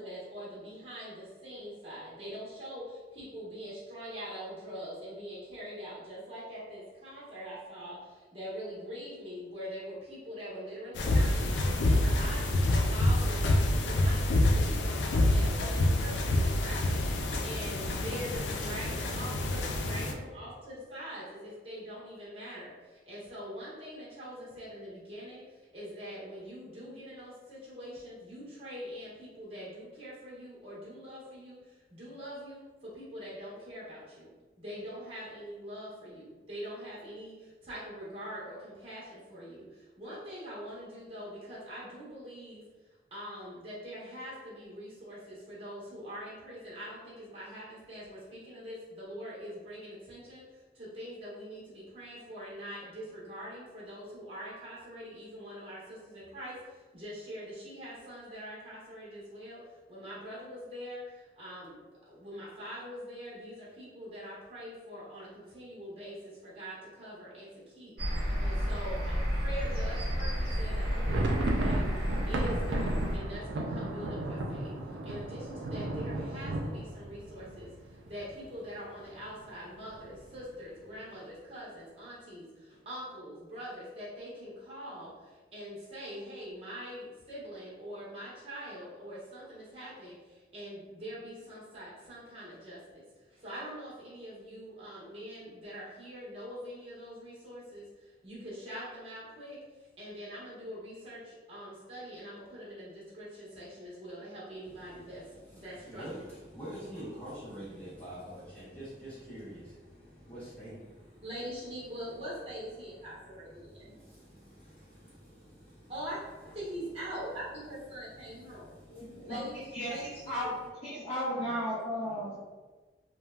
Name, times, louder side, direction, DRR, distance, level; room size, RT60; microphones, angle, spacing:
voice 1, 0.0-11.6 11.8-34.3 34.6-42.6 43.1-61.8 62.1-67.9 68.2-74.7 75.0-93.0 93.3-99.6 100.0-106.2 111.2-113.9 115.9-118.7 119.2-120.6, equal, 30° right, -8 dB, 1.0 m, -43 dB
Kitchen atmos with clicky sunflower, 10.9-20.1, left 1 dB, 75° left, 0.3 m, -27 dB
sound 1, 68.0-73.2, equal, 55° right, 1.0 m, -31 dB
sound 2, 70.7-78.4 78.8-78.9 79.1-79.4 79.9-80.4, right 1 dB, 80° right, 0.4 m, -34 dB
voice 2, 104.6-111.2 113.3-115.9 117.9-119.3 119.9-120.0, right 1 dB, 10° left, -11 dB, 1.0 m, -47 dB
voice 3, 118.9-119.4 119.7-119.9 120.3-120.5 120.8-122.4, equal, 30° left, -10 dB, 0.6 m, -34 dB
3.1 x 2.2 x 2.3 m, 1.3 s
head